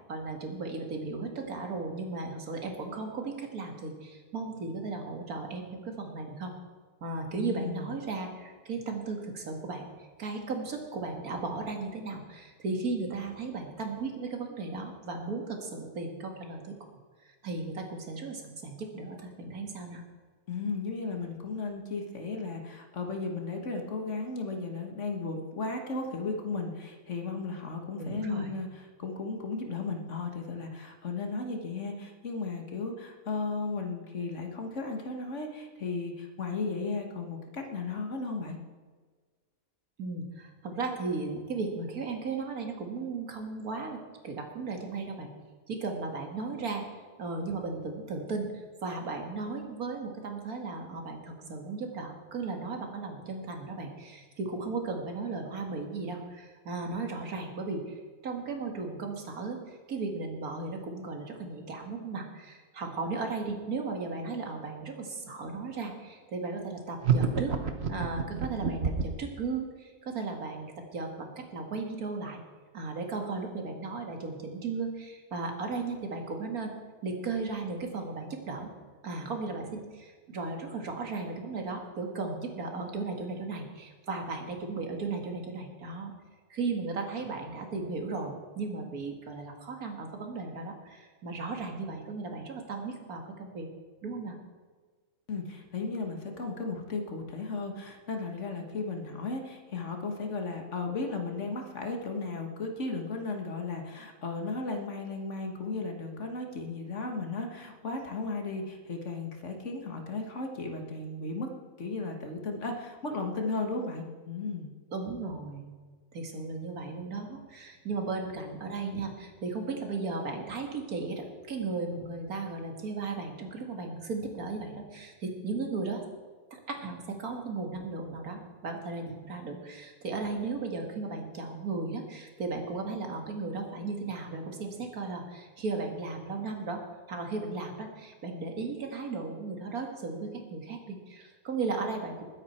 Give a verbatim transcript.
gọi là, chuẩn bị và tìm hiểu hết tất cả rồi, nhưng mà thật sự là em vẫn không có biết cách làm thì mong chị có thể là hỗ trợ em trong cái phần này được không? À, kiểu như bạn nói ra cái tâm tư thực sự của bạn, cái công sức của bạn đã bỏ ra như thế nào, thì khi người ta thấy bạn tâm huyết với cái vấn đề đó và muốn thật sự tìm câu trả lời tới cùng thì người ta cũng sẽ rất là sẵn sàng giúp đỡ thôi. Bạn thấy sao nào? Ừm, giống như là mình cũng nên chia sẻ là, ờ, bây giờ mình đã rất là cố gắng nhưng bây giờ nó đang vượt quá cái mức hiểu biết của mình, thì mong là họ cũng Đúng sẽ, rồi. ơ, cũng cũng cũng giúp đỡ mình. Ờ, thực sự là, ờ, nên nói như vậy ha. Nhưng mà, kiểu, ờ, mình thì lại không khéo ăn khéo nói á, thì ngoài như vậy ra còn một cái cách nào đó nữa hông bạn? Ừm, thật ra thì cái việc mà khéo ăn khéo nói đây nó cũng không quá là c gặp vấn đề trong đây đâu bạn. Chỉ cần là bạn nói ra, ờ, nhưng mà bình tĩnh, tự tin và bạn nói với một cái tâm thế là, ờ, bạn thật sự muốn giúp đỡ, cứ là nói bằng cái lòng chân thành đó bạn, thì cũng không có cần phải nói lời hoa mỹ gì đâu. À, nói rõ ràng bởi vì trong cái môi trường công sở á, cái việc định bợ thì nó cũng, gọi là, rất là nhạy cảm, đúng hông nào? Hoặc còn nếu ở đây đi, nếu mà giờ bạn thấy là, ờ, bạn rất là sợ nói ra thì bạn có thể là tập dượt trước, ờ, c có thể là bạn tập dượt trước gương, có thể là bạn tập dượt bằng cách là quay video lại, à, để coi coi lúc này bạn nói đã chuẩn chỉnh chưa. Và ở đây nha, thì bạn cũng đã nên liệt kê ra những cái phần mà bạn giúp đỡ, à, có nghĩa là bạn sẽ rồi rất là rõ ràng về cái vấn đề đó, kiểu cần giúp đỡ ở chỗ này, chỗ này, chỗ này và bạn đang chuẩn bị ở chỗ này, chỗ này, chỗ này. Đó, khi mà người ta thấy bạn đã tìm hiểu rồi nhưng mà bị, gọi là, gặp khó khăn ở cái vấn đề nào đó mà rõ ràng như vậy, có nghĩa là bạn rất là tâm huyết vào cái công việc, đúng hông nào? Ừm, là giống như là mình sẽ có một cái mục tiêu cụ thể hơn, nên thành ra là khi mình hỏi á, thì họ cũng sẽ, gọi là, ờ, biết là mình đang mắc phải cái chỗ nào, cứ chứ đừng có nên, gọi là, ờ, nói lan man, lan man, cũng như là đừng có nói chuyện gì đó mà nó quá thảo mai đi, thì càng sẽ khiến họ cảm thấy khó chịu và càng bị mất, kiểu như là, tự tin á, mất lòng tin hơn, đúng hông bạn? Ừm. Đúng rồi, thiệt sự là như vậy luôn đó. Nhưng mà bên cạnh ở đây nha, thì không biết là bây giờ bạn thấy cái chị đó, cái người mà người ta, gọi là, chê bai bạn trong cái lúc mà bạn xin giúp đỡ như vậy đó, thì những cái người đó ắt ắt hẳn sẽ có một cái nguồn năng lượng nào đó, bạn có thể là nhận ra được. Thì ở đây nếu bây giờ khi mà bạn chọn người á, thì bạn cũng có thấy là, ờ, cái người đó phải như thế nào, bạn cũng xem xét coi là khi mà bạn làm lâu năm rồi đó, hoặc là khi bạn làm đó, bạn để ý cái thái độ của người đó đối xử với các người khác đi. Có nghĩa là ở đây bạn cũng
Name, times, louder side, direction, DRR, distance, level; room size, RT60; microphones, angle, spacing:
voice 1, 0.1-6.5 7.0-16.7 17.2-20.0 28.0-28.5 40.0-44.0 44.2-45.3 45.7-46.8 47.2-57.9 58.2-67.5 67.9-72.4 72.7-76.7 77.0-78.7 79.0-86.1 86.5-93.7 94.0-94.4 114.9-115.7 116.1-126.0 126.5-136.8 137.1-142.2, right 3 dB, 80° right, 3 dB, 2.3 m, -36 dB
voice 2, 7.3-7.9 20.5-38.6 95.3-111.5 111.8-114.7, left 3 dB, 55° left, 3 dB, 1.7 m, -35 dB
sound 1, 67.0-69.2, right 6 dB, 50° right, 1.3 m, -28 dB
21.0 x 9.9 x 4.3 m, 1.5 s
omnidirectional pair, 1.5 m